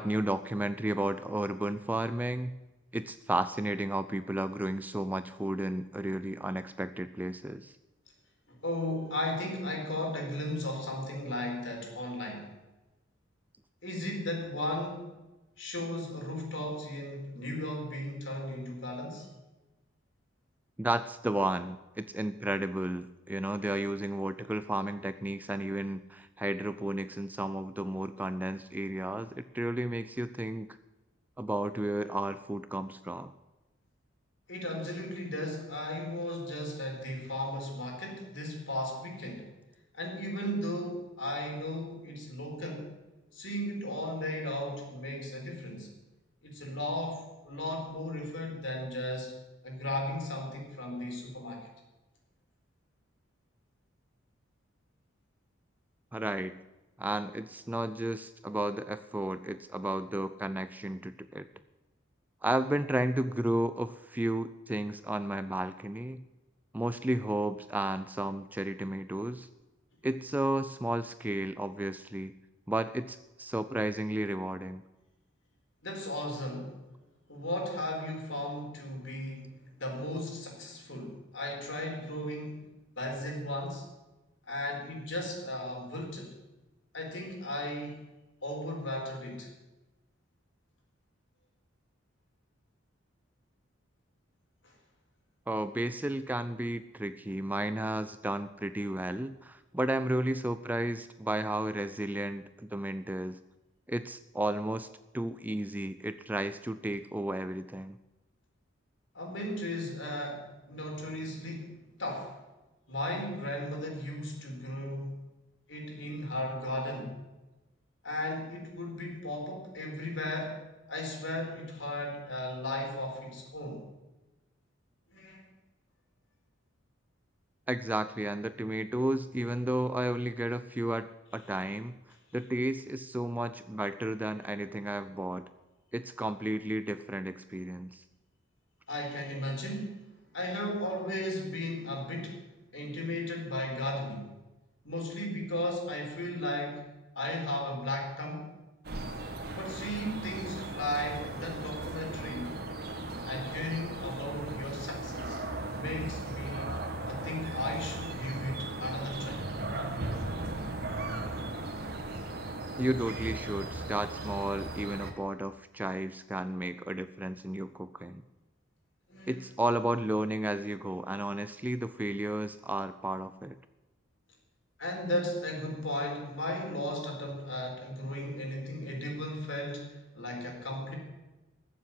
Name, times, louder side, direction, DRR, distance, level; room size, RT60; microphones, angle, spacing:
voice 1, 0.0-2.6 2.9-7.8 20.8-30.7 31.4-33.3 56.1-56.6 57.0-61.5 62.4-66.2 66.7-69.5 70.0-72.3 72.7-74.8 95.5-103.4 103.9-104.9 105.1-108.0 127.7-132.0 132.3-135.5 135.9-138.0 162.8-168.2 169.3-173.6, right 1 dB, 10° right, 12 dB, 0.4 m, -33 dB
voice 2, 8.6-12.4 13.8-15.1 15.6-19.2 34.5-39.5 39.9-42.9 43.3-45.9 46.4-49.3 49.6-51.6 75.8-76.7 77.3-82.6 83.0-83.8 84.5-86.3 86.9-88.0 88.4-89.5 109.1-111.7 112.0-112.4 112.9-115.1 115.7-117.2 118.0-120.6 120.9-123.8 125.1-125.5 138.9-140.1 140.3-142.4 142.7-144.3 144.8-146.8 147.1-148.5 149.5-152.5 153.2-155.4 155.8-156.8 157.1-159.4 169.1-169.3 174.8-181.0, left 1 dB, 70° left, 1 dB, 4.1 m, -35 dB
sound 1, 148.8-165.1, right 2 dB, 50° right, 1.7 m, -37 dB
14.5 x 7.6 x 9.7 m, 1.1 s
head